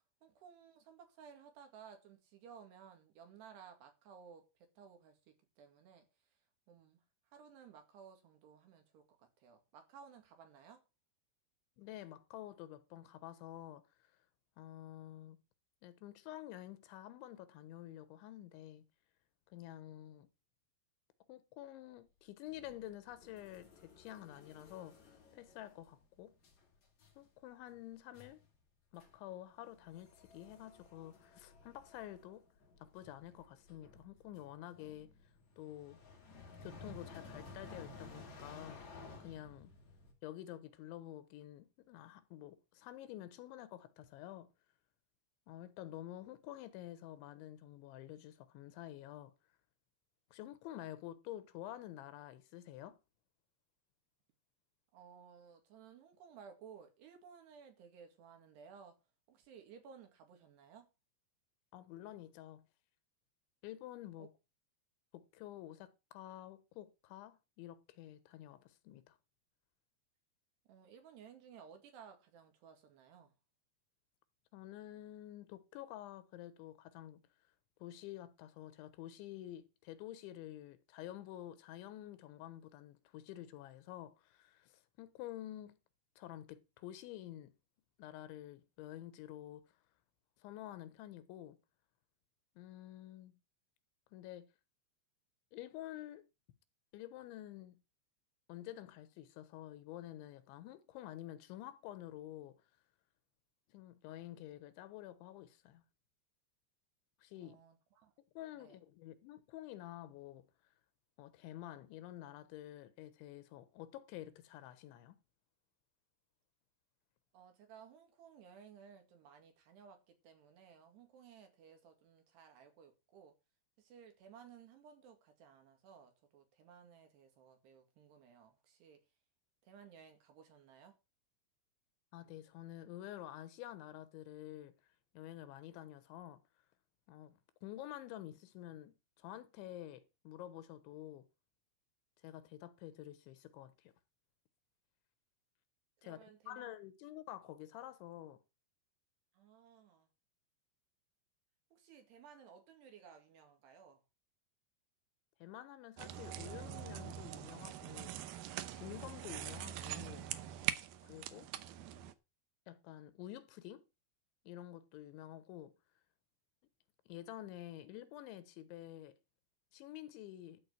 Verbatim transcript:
홍콩 삼 박 사 일 하다가 좀 지겨우면 옆 나라 마카오 배 타고 갈 수 있기 때문에 음, 하루는 마카오 정도 하면 좋을 것 같아요. 마카오는 가봤나요? 네, 마카오도 몇 번 가봐서, 어, 네, 좀 추억 여행차 한 번 더 다녀오려고 하는데, 그냥 홍콩 디즈니랜드는 사실 제 취향은 아니라서 패스할 것 같고, 홍콩 한 삼 일? 마카오 하루 당일치기 해가지고 한 박 사 일도 나쁘지 않을 것 같습니다. 홍콩이 워낙에 또 교통도 잘 발달되어 있다 보니까 그냥 여기저기 둘러보긴 아, 뭐 삼 일이면 충분할 것 같아서요. 어, 일단 너무 홍콩에 대해서 많은 정보 알려주셔서 감사해요. 혹시 홍콩 말고 또 좋아하는 나라 있으세요? 어, 저는 홍콩 말고 일본을 되게 좋아하는데요. 혹시 일본 가보셨나요? 아, 물론이죠. 일본 어, 뭐 도쿄, 오사카, 후쿠오카 이렇게 다녀와 봤습니다. 어, 일본 여행 중에 어디가 가장 좋았었나요? 저는 도쿄가 그래도 가장 도시 같아서 제가 도시, 대도시를 자연보, 자연 경관보다는 도시를 좋아해서 홍콩처럼 이렇게 도시인 나라를 여행지로 선호하는 편이고, 음, 근데 일본, 일본은 언제든 갈 수 있어서 이번에는 약간 홍콩 아니면 중화권으로 생- 여행 계획을 짜보려고 하고 있어요. 혹시 어, 홍콩에, 네. 대해- 홍콩이나 뭐 어, 대만 이런 나라들에 대해서 어떻게 이렇게 잘 아시나요? 어, 제가 홍콩 여행을 좀 많이 다녀왔기 때문에 홍콩에 대해서 좀 잘 알고 있고, 사실 대만은 한 번도 가지 않아서 저도 대만에 대해서 매우 궁금해요. 혹시 대만 여행 가보셨나요? 아, 네, 저는 의외로 아시아 나라들을 여행을 많이 다녀서 어, 궁금한 점 있으시면 저한테 물어보셔도 제가 대답해 드릴 수 있을 것 같아요. 제가 그러면 대만, 대만은 친구가 거기 살아서 아, 혹시 대만은 어떤 요리가 유명한가요? 대만 하면 사실 우육면도 유명하고 딤섬도 유명하고 그리고 약간 우유 푸딩 이런 것도 유명하고 예전에 일본의 집에 식민지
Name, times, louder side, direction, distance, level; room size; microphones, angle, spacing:
voice 1, 0.2-6.1 6.7-7.0 7.3-10.8 54.9-59.0 59.3-60.9 64.2-64.3 70.7-73.3 107.4-108.1 108.6-108.8 117.3-123.3 123.8-129.0 129.6-131.0 146.0-146.7 149.3-150.1 151.7-154.0, right 7 dB, 65° right, 4.1 m, -58 dB
voice 2, 11.8-13.8 14.6-15.4 15.8-18.9 19.5-20.3 21.3-25.0 25.3-26.3 27.2-28.4 28.9-32.5 32.8-35.1 35.6-36.0 36.6-38.8 39.2-39.7 40.2-44.5 45.5-49.3 50.3-53.0 61.7-62.6 63.6-64.3 65.1-69.2 74.5-77.2 77.8-85.8 86.2-87.5 88.0-89.6 90.4-91.6 92.6-93.3 94.1-94.5 95.5-96.2 96.9-97.8 98.5-102.6 103.7-105.8 107.2-107.6 108.3-110.5 111.2-115.2 132.1-134.7 135.1-136.4 137.1-141.3 142.2-143.9 146.0-148.4 155.4-158.1 158.7-160.3 161.0-161.5 162.7-163.9 164.4-165.7 167.1-169.2 169.7-170.6, left 13 dB, 85° left, 3.5 m, -49 dB
sound 1, 22.5-26.1 26.4-26.7 27.0-27.3 27.7-27.8 28.1-28.4 29.0-29.1 29.4-40.1, left 3 dB, 45° left, 3.8 m, -56 dB
sound 2, 156.0-162.1, right 11 dB, 85° right, 2.1 m, -43 dB
13.0 x 4.9 x 8.0 m
omnidirectional pair, 5.2 m